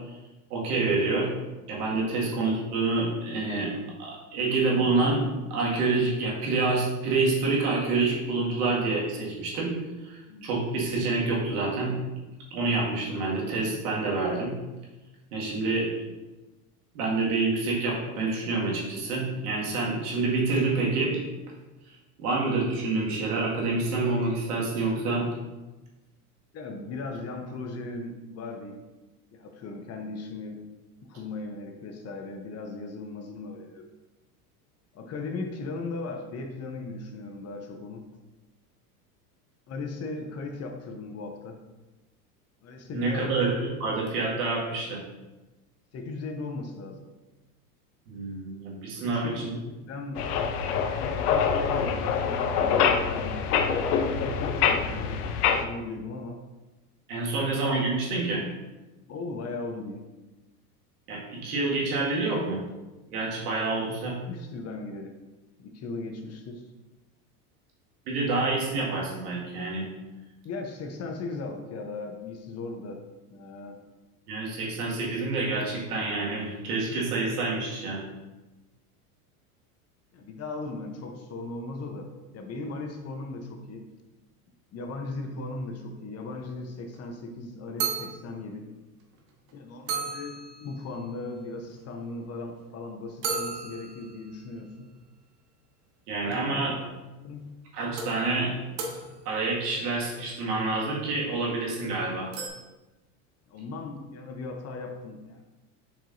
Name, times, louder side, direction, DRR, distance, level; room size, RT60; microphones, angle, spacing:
voice 1, 0.5-1.3 1.7-3.7 4.0-9.7 10.0-11.9 12.5-14.6 15.3-15.9 16.9-21.2 21.9-25.3 42.9-45.0 48.1-49.5 57.1-58.4 61.1-62.6 63.1-64.2 68.1-69.9 74.3-78.0 96.1-96.7 97.7-98.5 99.3-102.3, right 3 dB, 75° right, -3 dB, 2.0 m, -27 dB
voice 2, 26.5-28.8 29.3-30.6 31.1-33.8 34.9-38.0 39.7-41.6 42.6-43.3 45.9-47.1 48.9-50.2 50.7-53.4 54.1-56.4 57.1-57.4 59.1-60.0 64.3-65.2 65.6-66.6 70.4-73.0 73.3-73.8 80.1-82.1 82.3-83.8 84.7-88.7 89.5-94.9 96.2-96.8 97.2-97.6 103.5-105.4, left 3 dB, 35° left, 4 dB, 0.9 m, -37 dB
sound 1, 50.1-55.6, left 6 dB, 75° left, 0.7 m, -25 dB
sound 2, 86.9-87.0 87.4-87.5 87.8-88.5 89.2-89.3 89.5-89.6 89.9-91.0 93.2-94.4 96.8-96.9 98.0-99.6 102.3-102.5, right 5 dB, 55° right, 1.4 m, -34 dB
7.3 x 5.0 x 2.6 m, 1.1 s
hypercardioid pair, 105°, 46 cm